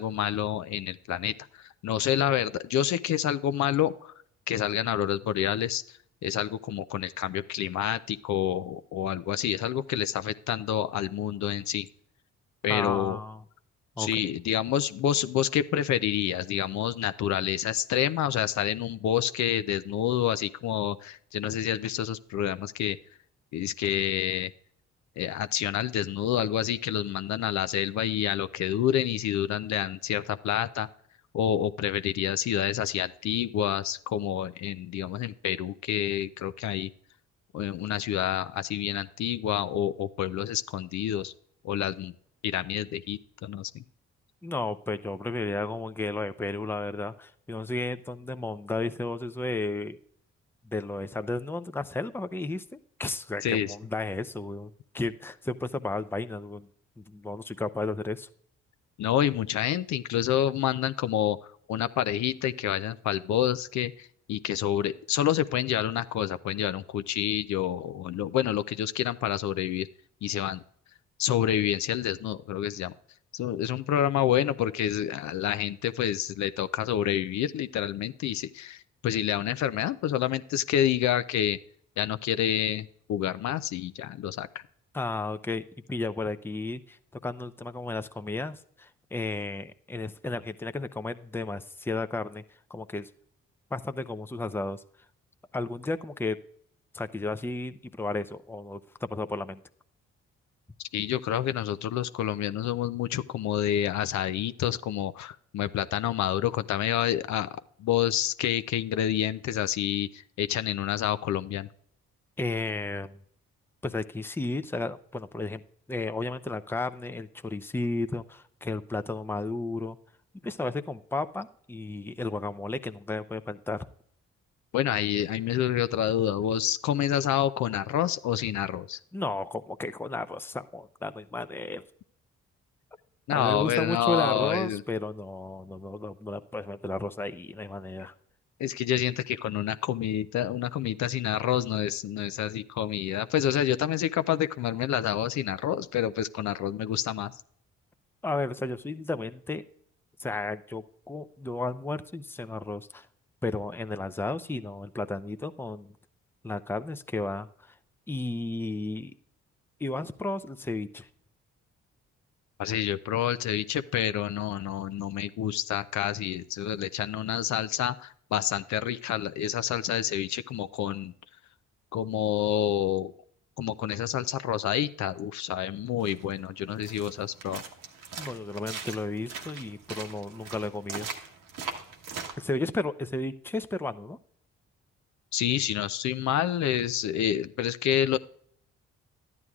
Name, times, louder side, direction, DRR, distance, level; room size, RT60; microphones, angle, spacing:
voice 1, 0.0-4.1 4.5-11.9 12.6-13.2 14.0-23.0 23.5-24.5 25.2-30.9 31.3-36.9 37.5-41.3 41.6-42.1 42.4-43.8 53.4-53.7 59.0-61.4 61.7-69.9 70.2-70.6 71.2-72.9 73.3-81.6 82.0-84.6 100.9-107.5 107.8-111.7 124.7-129.0 133.3-134.8 138.6-147.4 162.6-171.1 171.9-173.1 173.6-177.6 185.3-188.2, left 11 dB, 60° left, 13 dB, 0.5 m, -28 dB
voice 2, 12.7-13.4 14.0-14.3 44.4-50.0 50.7-52.6 53.0-56.7 57.0-58.3 84.9-87.0 87.2-92.4 92.7-93.1 93.7-94.8 95.5-96.4 96.9-99.6 112.4-113.2 113.8-115.6 115.9-120.0 120.4-123.8 129.1-131.8 133.3-138.1 148.2-149.6 150.2-153.1 153.4-155.9 156.4-157.7 158.1-159.1 159.8-161.1 178.2-181.3 182.4-184.2, left 2 dB, 5° left, 9 dB, 0.6 m, -33 dB
sound 1, 176.0-182.3, right 5 dB, 75° right, 1.2 m, -40 dB
12.5 x 9.6 x 2.3 m, 0.65 s
hypercardioid pair, 45°, 32 cm